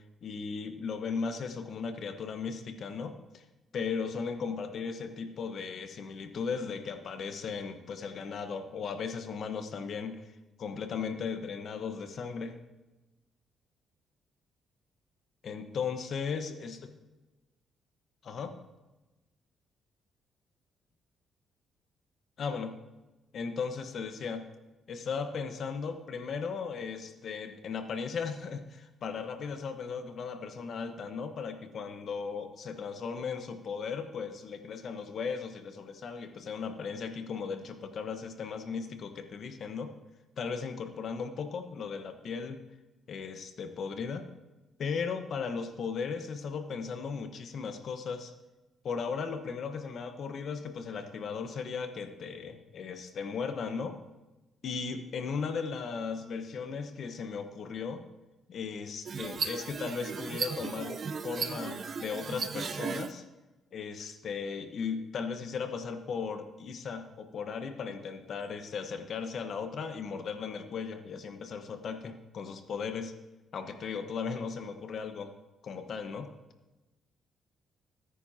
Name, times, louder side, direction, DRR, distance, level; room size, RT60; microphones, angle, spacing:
voice 1, 0.2-3.4 3.7-10.2 10.6-12.5 15.4-16.8 18.2-18.6 22.4-22.7 23.3-24.5 24.9-39.9 40.4-42.6 43.1-44.3 44.8-48.3 48.8-54.0 54.6-58.0 58.5-63.2 63.7-73.1 73.5-75.3 75.6-76.3, left 5 dB, 60° left, 7 dB, 1.3 m, -36 dB
sound 1, 59.1-63.1, right 5 dB, 50° right, 0.8 m, -36 dB
18.5 x 10.0 x 2.9 m, 1.1 s
cardioid pair, 90°, 0 cm